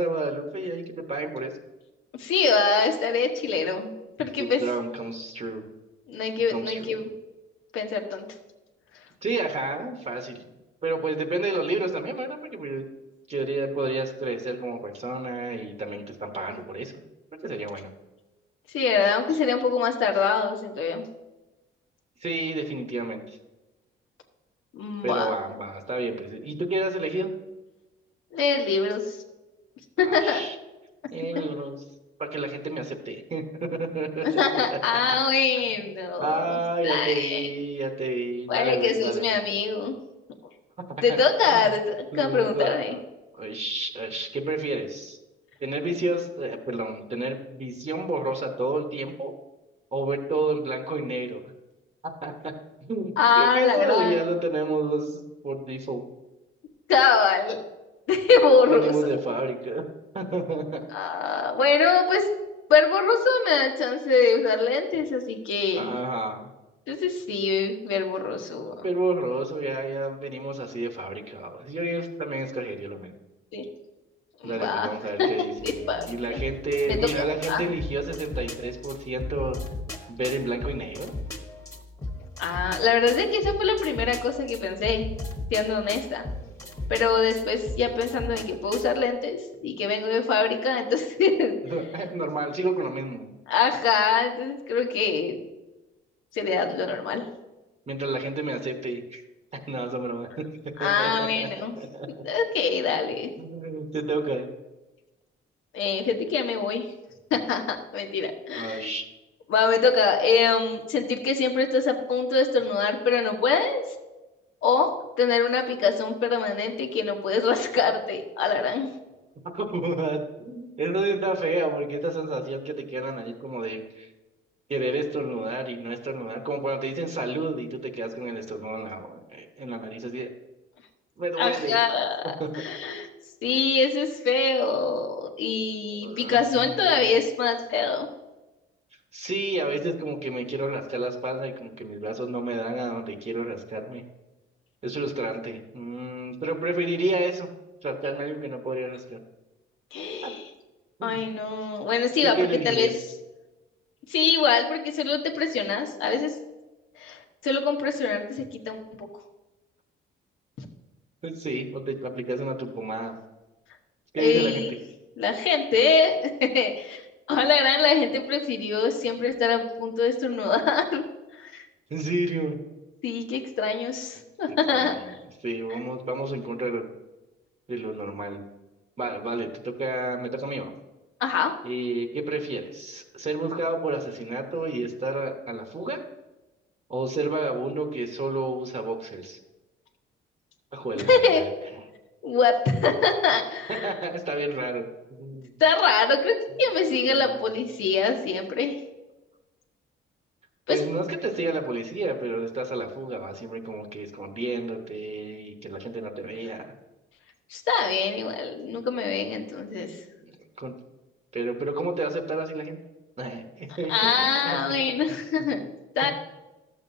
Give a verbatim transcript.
de Guadalupe y ahí que te paguen por eso. Sí, va, estaría chilero. Porque pues, dream comes true. No hay que, no hay que pensar tanto. Sí, ajá, fácil. Pero pues depende de los libros también, ¿verdad? Porque pues, yo diría, podrías crecer como persona y también te están pagando por eso. Creo que sería bueno. Sí, ¿verdad? Aunque sería un poco más tardado, siento yo. Sí, definitivamente. Wow. Pero va, va, está bien. Pues. ¿Y tú qué has elegido? Leer libros. Libros. Para que la gente me acepte. Ah, bueno. Ah, ya te vi, ya te vi. Vale, que sos mi amigo. Te toca, te toca preguntarme. ¿Qué prefieres? ¿Tener vicios, eh, perdón, tener visión borrosa todo el tiempo o ver todo en blanco y negro? Ah, la verdad. Ya lo tenemos por default. Cabal. Borroso. De fábrica. Ah, bueno, pues ver borroso me da chance de usar lentes, así que. Ajá. Entonces sí, ver borroso. Ver borroso, ya, ya venimos así de fábrica. Yo, yo también escogería lo mismo. Sí. Dale, vamos a ver qué dice. Y la gente, mira, la gente eligió sesenta y tres por ciento ver en blanco y negro. Ah, la verdad es que esa fue la primera cosa que pensé, siendo honesta. Pero después ya pensando en que puedo usar lentes y que vengo de fábrica, entonces... Normal, sigo con lo mismo. Ajá, entonces creo que sería lo normal. Mientras la gente me acepte. No, eso broma. Ah, bueno. Ok, dale. Te toca. Eh, fíjate que ya me voy. Mentira. Ay. Bueno, me toca. Eh, um, sentir que siempre estás a punto de estornudar, pero no puedes. O tener una picazón permanente que no puedes rascarte. A la gran. Eso sí está feo, porque esta sensación que te quedan ahí como de querer estornudar y no estornudar. Como cuando te dicen salud y tú te quedas con el estornudo en la, en la nariz así de... Me duele. Sí, eso es feo. Y picazón todavía es más feo. Sí, a veces como que me quiero rascar la espalda y como que mis brazos no me dan a donde quiero rascarme. Es frustrante. Mm, pero preferiría eso, rascarme algo que no podría rascar. Ay, no. Bueno, sí, va, porque tal vez... Sí, igual, porque solo te presionas. A veces solo con presionarte se quita un poco. Sí, o te aplicas una tu pomada. ¿Qué dice la gente? La gente... A la gran, la gente prefirió siempre estar a punto de estornudar. ¿En serio? Sí, qué extraños. Sí, vamos, vamos en contra de lo, de lo normal. Vale, vale, te toca, me toca a mí, ¿no? Ajá. ¿Y qué prefieres? ¿Ser buscado por asesinato y estar a, a la fuga? ¿O ser vagabundo que solo usa boxers? Ajuela. What? Está bien raro. Está raro, creo que me sigue la policía siempre. Pues, pues no es que te siga la policía, pero estás a la fuga, va siempre como que escondiéndote y que la gente no te vea. Está bien, igual, nunca me ven, entonces. Con, pero, pero ¿cómo te va a aceptar así la gente? Ah, bueno. Está,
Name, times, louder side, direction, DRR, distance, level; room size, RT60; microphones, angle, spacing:
voice 1, 0.0-1.5 4.4-5.7 6.5-6.9 9.2-10.5 10.8-12.8 13.3-17.0 17.4-17.9 22.2-23.4 25.0-27.3 30.0-30.6 31.1-31.8 32.2-34.4 34.7-34.8 36.2-39.3 41.1-41.2 41.5-41.7 42.1-43.0 43.4-45.2 45.6-49.3 49.9-51.4 52.2-52.5 52.8-56.1 58.7-59.8 60.1-60.8 65.7-66.5 68.8-73.1 74.4-79.6 80.1-81.1 91.6-93.3 97.9-99.2 99.7-100.5 100.8-102.2 103.4-104.5 108.5-109.0 119.5-124.1 124.7-130.3 131.2-131.8 132.4-132.5 135.9-137.0 139.1-144.0 144.8-147.5 147.8-149.2 150.2-150.3 151.0-151.2 152.2-152.9 161.2-163.2 164.1-164.6 171.9-172.6 174.1-174.2 174.7-175.1 175.4-176.9 177.7-178.4 179.0-180.7 181.6-186.0 186.9-189.4 190.7-191.5 193.8-195.5 197.1-197.4 200.7-206.7 210.2-210.7 211.3-212.8 213.2-213.9 214.2-214.6 215.4-215.5, right 2 dB, 35° right, 4 dB, 1.1 m, -30 dB
voice 2, 2.2-3.9 4.2-4.6 6.1-7.1 7.7-8.3 18.7-21.1 24.7-25.3 28.3-29.2 30.0-30.4 34.2-36.6 36.8-37.5 38.5-40.0 41.0-43.0 53.2-54.1 56.9-57.6 58.1-58.9 60.9-62.3 62.7-65.9 66.9-68.9 73.5-73.6 74.4-74.9 75.2-75.3 75.6-76.4 76.9-77.6 82.4-85.1 85.5-86.2 86.9-91.6 93.5-95.4 96.3-97.3 100.8-101.8 102.2-103.3 105.7-106.9 107.3-108.9 109.5-113.8 114.6-114.9 115.2-118.9 131.4-132.2 132.5-133.1 133.4-138.1 149.9-150.4 151.0-152.9 154.1-156.3 157.0-159.1 164.2-164.7 165.2-167.0 167.3-171.0 171.4-171.6 173.0-175.2 181.2-181.5 190.9-191.4 192.2-193.9 195.6-198.8 200.7-200.8 207.5-210.0 213.9-215.6 216.0-216.1, left 5 dB, 85° left, 3 dB, 1.1 m, -24 dB
sound 1, 75.6-89.1, left 2 dB, 15° left, 1.3 m, -37 dB
12.0 x 7.4 x 2.7 m, 1.0 s
cardioid pair, 90°, 20 cm